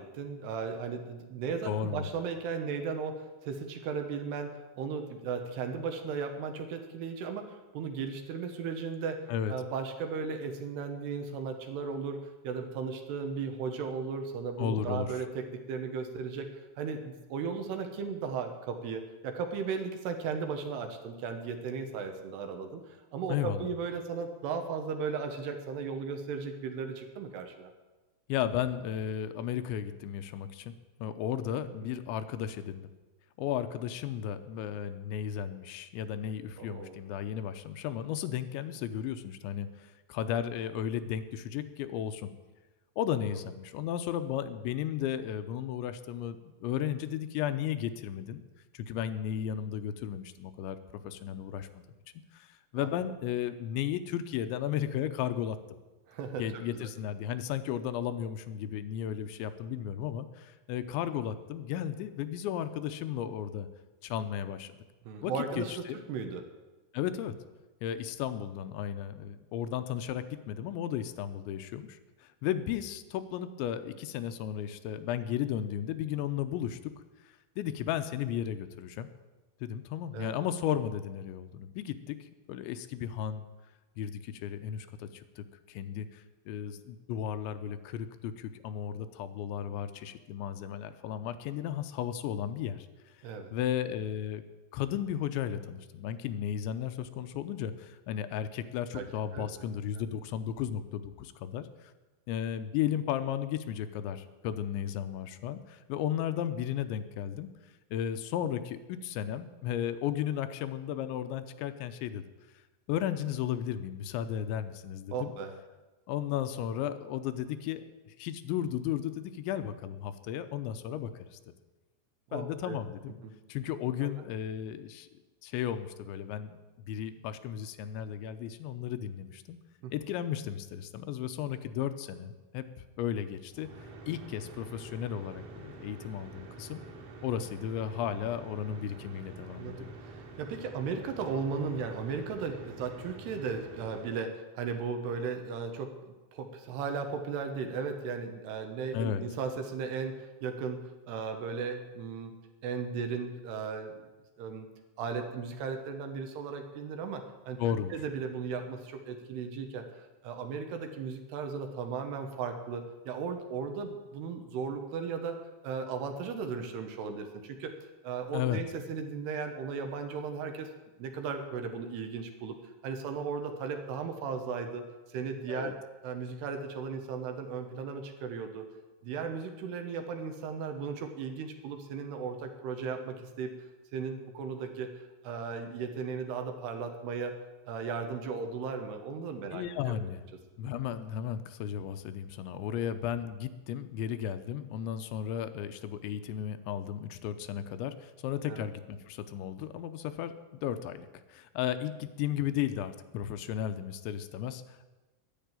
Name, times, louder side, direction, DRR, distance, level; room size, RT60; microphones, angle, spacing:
voice 1, 0.0-9.2 9.5-12.2 12.4-27.7 36.6-37.0 43.3-43.4 52.7-52.9 56.1-56.9 65.1-65.7 66.1-66.4 80.1-80.4 89.9-90.0 93.2-93.5 98.9-99.1 99.3-99.5 100.0-100.1 115.1-115.5 122.3-122.8 123.2-123.3 124.0-124.1 129.8-129.9 139.6-152.3 152.6-154.0 154.4-154.7 155.0-157.6 157.9-167.7 168.0-170.7 171.0-172.6 172.8-175.7 176.0-178.7 179.0-183.5 183.9-187.4 187.7-190.0 198.5-198.7, right 5 dB, 70° right, 6 dB, 2.9 m, -36 dB
voice 2, 1.7-2.1 9.3-9.5 14.6-15.2 23.3-23.7 28.3-30.7 31.0-32.9 33.4-42.3 43.0-48.4 48.7-51.8 52.3-55.6 56.4-63.7 64.0-64.8 65.2-66.0 66.9-67.4 67.8-76.8 77.2-79.1 79.6-83.4 84.0-92.9 93.5-94.4 94.7-101.9 102.3-107.5 107.9-112.2 112.9-115.3 116.1-121.4 122.3-123.2 123.5-125.1 125.4-126.6 126.9-129.6 129.9-132.7 133.0-133.7 134.1-136.8 137.2-139.9 148.9-149.2 157.6-158.0 168.3-168.6 175.5-175.7 189.5-190.2 190.6-204.9, left 10 dB, 85° left, 10 dB, 3.0 m, -34 dB
sound 1, 133.5-144.2, right 3 dB, 90° right, 4.5 m, -47 dB
11.5 x 10.5 x 8.9 m, 1.2 s
omnidirectional pair, 5.3 m